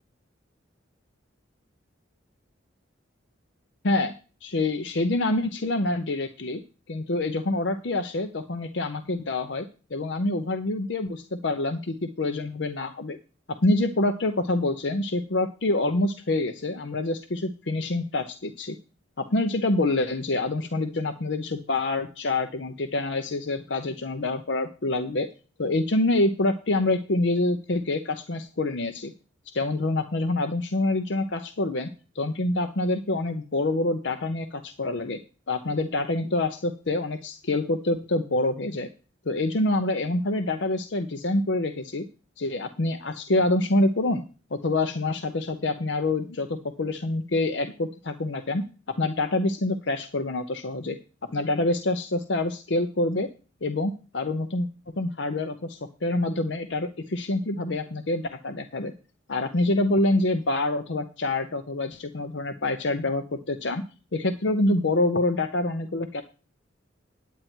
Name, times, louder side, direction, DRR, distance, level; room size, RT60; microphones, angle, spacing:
voice 1, 4.4-6.6 6.9-9.7 9.9-13.2 13.6-18.8 19.2-25.3 25.6-29.1 29.5-31.9 32.1-35.2 35.5-38.9 39.3-42.0 42.4-44.2 44.5-48.6 49.0-51.0 51.3-53.3 53.6-54.7 55.0-58.9 59.3-63.8 64.1-66.2, left 2 dB, 60° left, 8 dB, 0.8 m, -26 dB
9.4 x 9.1 x 4.4 m, 0.34 s
head